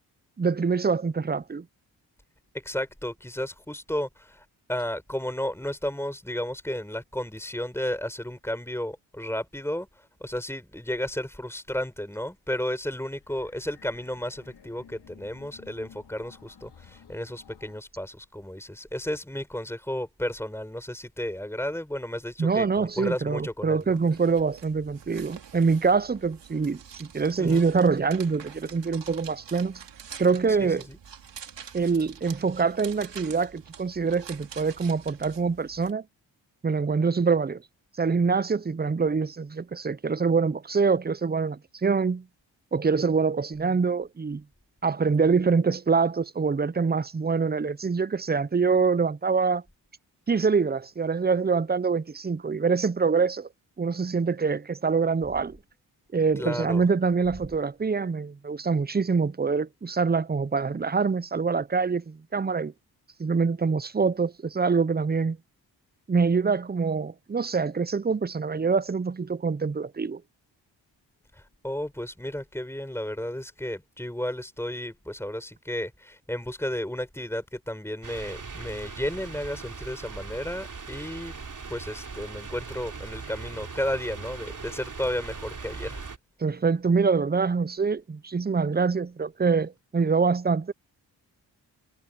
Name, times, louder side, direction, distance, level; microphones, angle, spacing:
voice 1, 0.4-1.6 22.4-29.8 30.2-30.8 31.7-36.0 36.6-37.6 38.0-42.2 42.7-44.4 44.8-49.6 50.3-53.5 53.8-55.6 56.1-62.7 63.2-65.4 66.1-70.2 86.4-90.7, right 5 dB, 20° right, 0.8 m, -25 dB
voice 2, 2.5-24.0 27.4-27.7 30.5-31.0 56.4-56.8 71.3-81.3 81.7-86.0, left 1 dB, 5° left, 4.9 m, -33 dB
sound 1, 12.9-17.8, left 7 dB, 65° left, 5.1 m, -53 dB
sound 2, 23.8-35.9, right 8 dB, 70° right, 4.7 m, -46 dB
sound 3, 78.0-86.2, right 4 dB, 40° right, 3.4 m, -40 dB
supercardioid pair, 40°, 45 cm